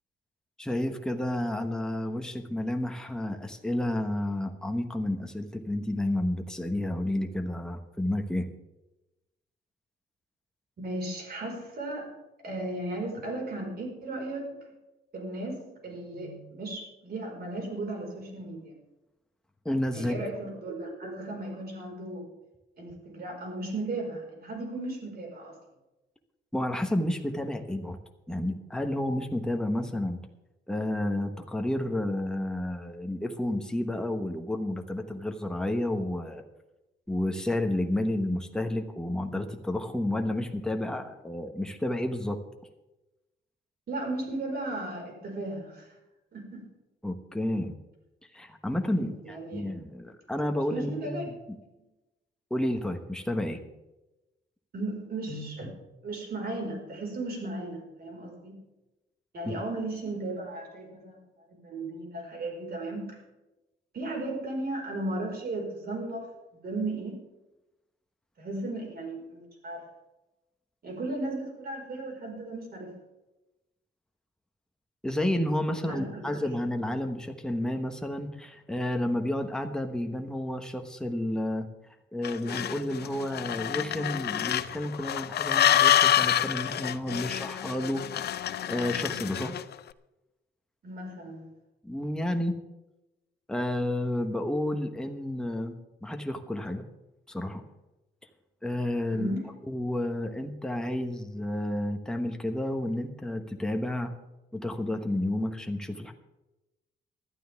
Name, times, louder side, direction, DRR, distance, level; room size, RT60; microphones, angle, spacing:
voice 1, 0.6-8.5 19.6-20.2 26.5-28.0 28.3-30.2 30.7-36.4 37.1-42.4 47.0-47.7 48.3-51.2 52.5-53.6 59.4-59.5 75.0-81.7 82.1-88.3 88.7-89.5 91.8-92.6 93.5-95.8 96.0-96.8 97.3-97.6 98.6-99.3 99.7-104.1 104.5-106.1, left 1 dB, 5° left, 4 dB, 1.2 m, -31 dB
voice 2, 10.8-12.1 12.4-14.5 15.1-18.8 19.9-22.3 22.8-25.6 43.9-46.0 46.3-46.6 49.0-49.6 50.7-51.2 54.7-55.7 56.0-58.6 59.3-61.2 61.5-63.2 63.9-67.2 68.4-69.8 70.8-72.9 75.8-76.4 89.3-89.5 90.8-91.4 99.1-99.5, right 2 dB, 50° right, 1 dB, 5.0 m, -35 dB
sound 1, 82.2-89.7, left 11 dB, 55° left, 0.5 m, -27 dB
19.5 x 12.0 x 3.6 m, 0.99 s
cardioid pair, 135°, 20 cm